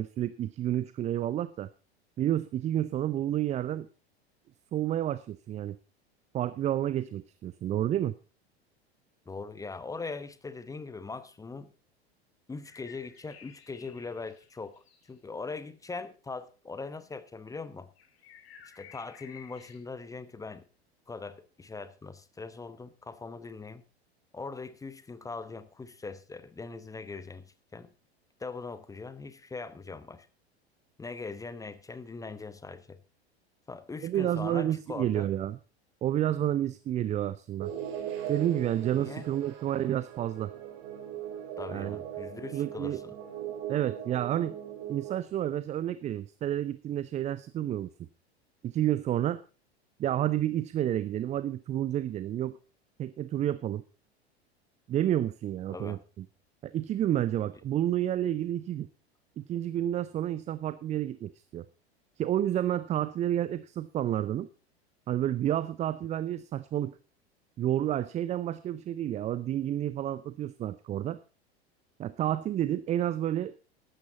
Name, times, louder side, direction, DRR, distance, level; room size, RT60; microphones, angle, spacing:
voice 1, 0.0-1.7 2.2-3.9 4.7-5.8 6.3-8.1 34.0-35.6 36.0-37.7 38.3-40.5 41.7-42.0 42.5-43.0 43.7-44.6 44.9-48.1 48.6-49.4 50.0-52.6 53.0-53.8 54.9-56.2 56.6-58.9 59.4-61.6 62.2-64.5 65.1-67.0 67.6-71.2 72.0-73.5, right 12 dB, 20° right, 15 dB, 0.5 m, -30 dB
voice 2, 9.2-11.7 12.5-17.9 18.7-20.6 21.1-23.8 24.3-27.9 28.4-30.3 31.0-33.0 33.7-35.3 39.0-39.3 41.6-43.1 55.7-56.0, left 4 dB, 10° left, 14 dB, 0.9 m, -41 dB
sound 1, 12.6-15.1 18.0-19.8, left 8 dB, 65° left, 2.8 m, -53 dB
sound 2, 37.6-45.1, right 9 dB, 45° right, 3.7 m, -39 dB
15.0 x 12.0 x 4.0 m, 0.34 s
figure-of-eight pair, 85°, 33 cm